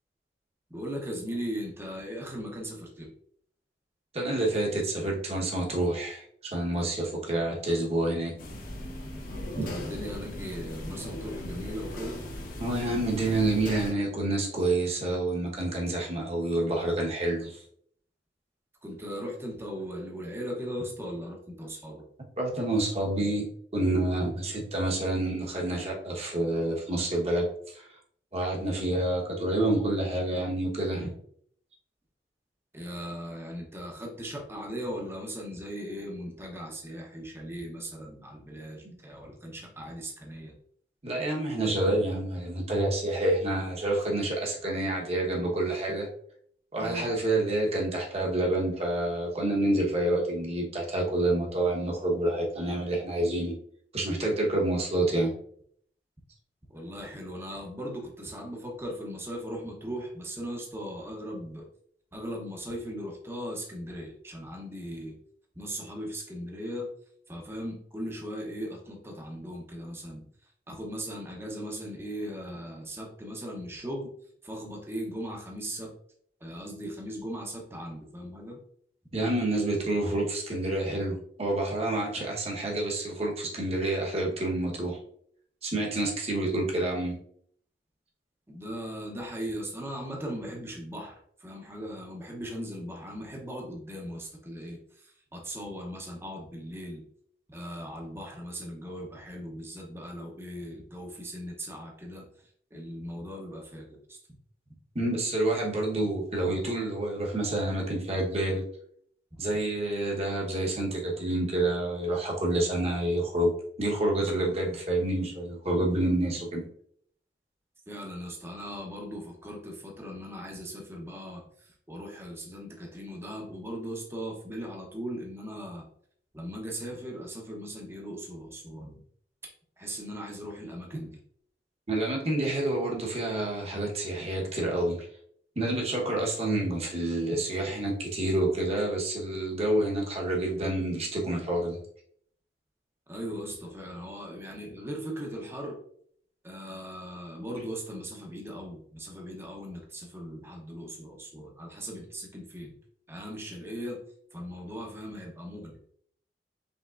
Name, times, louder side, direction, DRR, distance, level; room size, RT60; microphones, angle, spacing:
voice 1, 0.7-3.1 9.6-12.3 18.8-22.0 32.7-40.5 46.8-47.1 56.7-61.7 62.1-65.1 65.6-66.9 67.3-74.1 74.4-75.9 76.4-78.6 88.5-97.0 97.5-102.3 102.7-104.2 117.9-125.9 126.3-129.0 129.8-131.2 143.1-145.8 146.4-152.7 153.1-154.0 154.3-155.8, equal, 15° right, 0 dB, 0.8 m, -38 dB
voice 2, 4.1-6.2 6.5-8.3 9.6-9.7 12.6-17.6 22.4-27.9 28.3-31.1 38.8-38.9 41.0-46.1 46.7-53.6 53.9-55.3 79.1-85.0 85.6-87.2 104.9-108.6 109.4-116.6 131.9-135.1 135.6-141.8, right 1 dB, 35° right, -1 dB, 1.1 m, -28 dB
sound 1, 8.4-13.9, left 1 dB, 50° left, 0.9 m, -38 dB
5.3 x 3.5 x 2.4 m, 0.64 s
head